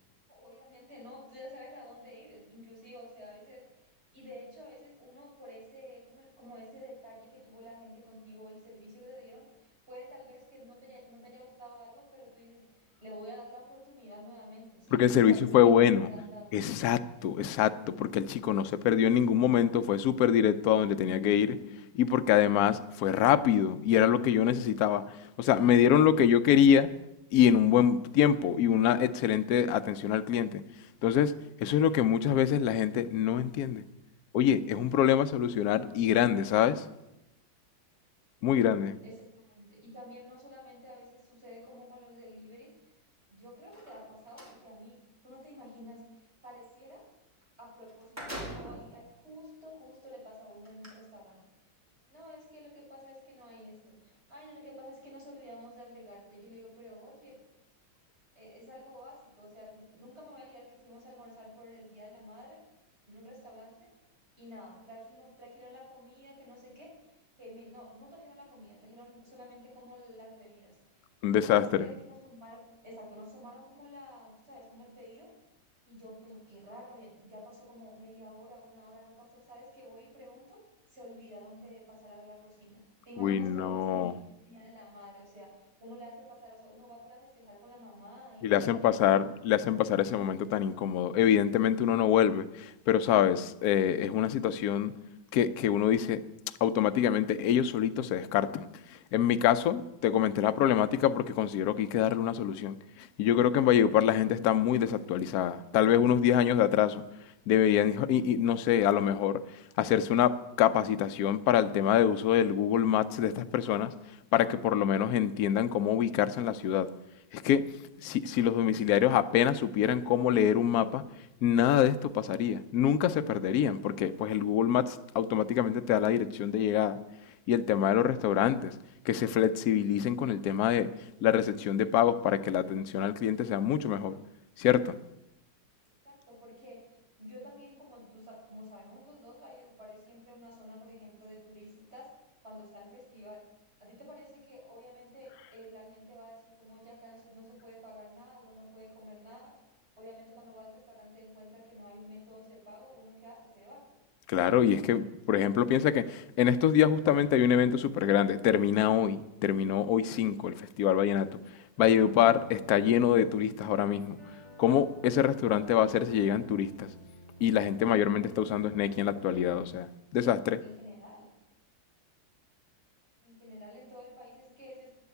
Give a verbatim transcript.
Obviamente no, tú ya sabes a dónde ir, inclusive, o sea, a veces, y de hecho a veces uno por ese, como, como ese detalle que tuvo la gente contigo, el servicio que te dieron, puede tal vez que no te, haya- no te haya gustado algo, pero tú dices, le voy a dar la oportunidad nuevamente, Porque el ¿sabes? Como servicio que fue no te bueno. adelantaste. Exacto, exacto, porque el chico no se perdió en ningún momento, fue súper directo a donde tenía que ir y porque además fue rápido y era lo que yo necesitaba. O sea, me dieron lo que yo quería y en un buen tiempo y una excelente atención al cliente. Entonces, eso es lo que muchas veces la gente no entiende. Oye, es un problema a solucionar y grande, ¿sabes? Muy grande. Exactamente. Y también no solamente a veces sucede como con los deliveries, yo creo que te ha pasado porque a mí, tú no te imaginas, pareciera a propósito que no, y a- justo, justo le pasa a uno en un restaurante. No, es que lo que pasa es que no hay esto. Ay, no, lo que pasa es que nos olvidamos de agregarte. Yo le digo, pero oye, eh, es algo básico. O sea, nunca me voy a olvidar que fuimos a almorzar por el Día de la Madre en un restaurante y nada, trajimos, trajeron la comida, que no sé qué, que me- no, no trajeron la comida, trajeron solamente como las bebidas. Un Y puedes desastre. creer que nos tomaron, exacto, nos tomaron como la, ¿sabes? Como el pedido. Y yo, pero qué raro, ya ya pasó como media hora, una hora, no pasó. ¿Sabes qué? Voy y pregunto, se olvidaron de pasar a la cocina. ¿Te Uy, imaginas cómo es el no. Día de la Madre? O sea, uno le hace pasar, o sea, uno va para festejar con la mamá Y le y hacen para festejar pasar, le hacen pasar ese momento tan incómodo. Evidentemente uno no vuelve, pero sabes, Eh, es una situación que, que uno dice automáticamente, ellos solitos se descartan. En mi caso, te comenté la problemática porque considero que hay que darle una solución. Y yo creo que en Valledupar la gente está muy desactualizada. Tal vez unos diez años de atraso. Deberían, y, y no sé, a lo mejor hacerse una capacitación para el tema de uso del Google Maps de estas personas para que por lo menos entiendan cómo ubicarse en la ciudad. Es que si, si los domiciliarios apenas supieran cómo leer un mapa, nada de esto pasaría. Nunca se perderían, porque pues el Google Maps automáticamente te da la dirección de llegada. Y el tema de los restaurantes, que se flexibilicen con el tema de la recepción de pagos para que la atención al cliente sea mucho mejor, ¿cierto? exacto, porque yo también, como, tú, sa- como sabemos los dos, Valledupar es siempre una zona, por ejemplo, de turistas cuando está el festival. ¿A ti te parece que obviamente eh, la gente va a decir como ya acá no se, no se puede pagar nada, uno no puede comer nada? Obviamente cuando va al restaurante encuentra que no hay métodos de pago, uno qué hace, se va. Claro, y es que, por ejemplo, piensa que en estos días justamente hay un evento súper grande. Termina hoy, terminó hoy cinco el Festival Vallenato. Valledupar está lleno de turistas ahora mismo. ¿Cómo ese restaurante va a ser si llegan turistas? Y la gente mayormente está usando Sneaky en la actualidad, o sea, desastre. En general, en general en todo el país es que ese es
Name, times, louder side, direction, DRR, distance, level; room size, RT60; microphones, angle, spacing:
voice 1, 0.3-15.8 16.1-16.5 39.0-43.0 43.3-45.0 45.2-47.1 47.6-51.4 52.1-57.4 58.4-62.6 63.1-63.9 64.4-70.8 71.3-75.3 75.9-80.6 80.9-84.1 84.4-89.3 135.8-142.1 142.4-143.4 143.8-149.5 150.0-153.8 154.9-155.0 170.3-171.3 173.2-174.9, left 1 dB, 30° right, -4 dB, 5.5 m, -50 dB
voice 2, 14.9-16.1 16.5-25.0 25.4-26.9 27.3-30.6 31.0-33.8 34.3-36.8 38.4-39.0 71.2-71.7 83.2-84.1 88.4-94.9 95.3-96.2 96.6-98.7 99.1-102.8 103.2-107.0 107.5-109.4 109.8-113.9 114.3-116.9 117.3-117.6 118.0-121.0 121.4-127.0 127.5-128.7 129.0-130.9 131.2-134.1 134.6-135.0 154.3-161.3 161.8-164.2 164.6-166.9 167.4-169.9 170.1-170.6, left 9 dB, 70° left, 11 dB, 0.9 m, -25 dB
sound 1, 43.6-44.6 47.4-47.5 47.8-48.9 49.6-49.7 50.6-50.9, right 1 dB, 5° right, 3.2 m, -42 dB
sound 2, 161.8-169.8, left 1 dB, 20° left, 2.0 m, -48 dB
10.5 x 7.9 x 8.2 m, 0.91 s
omnidirectional pair, 2.2 m